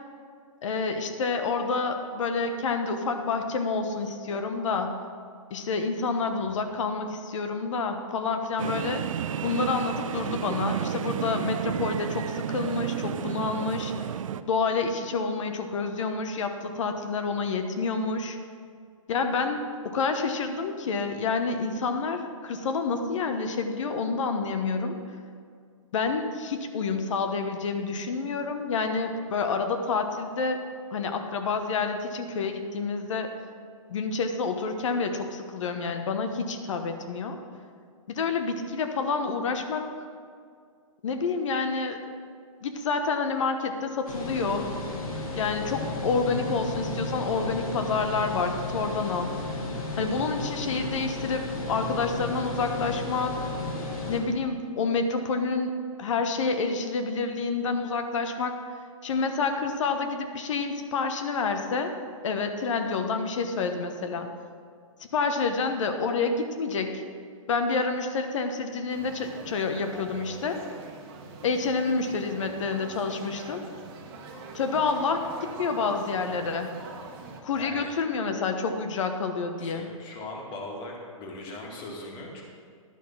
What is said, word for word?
Eee, işte, orada, böyle, kendi ufak bahçem olsun istiyorum da, işte, insanlardan uzak kalmak istiyorum da falan filan, böyle, bunları anlatıp durdu bana. İşte, burada metropolde çok sıkılmış, çok bunalmış, doğayla iç içe olmayı çok özlüyormuş, yaptığı tatiller ona yetmiyormuş. Ya, ben o kadar şaşırdım ki, yani, insanlar kırsala nasıl yerleşebiliyor onu da anlayamıyorum. Ben hiç uyum sağlayabileceğimi düşünmüyorum. Yani, böyle, arada tatilde, hani, akraba ziyareti için köye gittiğimizde gün içerisinde otururken bile çok sıkılıyorum, yani, bana hiç hitap etmiyor. Bir de öyle bitkiyle falan uğraşmak, ne bileyim, yani, git zaten, hani, markette satılıyor. Yani, çok organik olsun istiyorsan organik pazarlar var, git oradan al. Hani, bunun için şehir değiştirip arkadaşlarından uzaklaşmak, ne bileyim, o metropolün her şeye erişilebilirliğinden uzaklaşmak. Şimdi mesela kırsalda gidip bir şeyin siparişini verse, evet, Trendyol'dan bir şey söyledi mesela. Sipariş vereceksin de oraya gitmeyecek. Ben bir ara müşteri temsilciliğinde ç- çay yapıyordum işte. H and M'in müşteri hizmetlerinde çalışmıştım. Töbe Allah gitmiyor bazı yerlere. Kurye götürmüyor mesela çok ücra kalıyor diye. Şimdi şu an vallahi böleceğim sözünü.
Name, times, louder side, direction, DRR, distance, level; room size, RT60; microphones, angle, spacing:
voice 1, 0.6-4.9 5.5-9.0 9.4-13.9 14.5-18.4 19.1-25.0 25.9-30.6 30.9-33.3 33.9-37.4 38.1-39.8 41.0-42.0 42.6-44.8 45.4-49.3 50.0-53.4 54.1-55.7 56.0-58.6 59.0-61.9 62.2-64.3 65.1-66.9 67.5-70.6 71.4-73.6 74.5-76.7 77.4-79.9, left 4 dB, 60° left, 6 dB, 1.1 m, -28 dB
sound 1, 8.6-14.4, right 9 dB, 70° right, 0.4 m, -32 dB
sound 2, 44.1-54.2, left 2 dB, 85° left, 2.4 m, -33 dB
sound 3, 68.9-77.4, right 3 dB, 45° right, 1.4 m, -43 dB
voice 2, 77.6-77.9 79.6-82.4, left 2 dB, 25° left, -1 dB, 1.9 m, -39 dB
11.0 x 5.9 x 5.8 m, 2.1 s
hypercardioid pair, 140°, 18 cm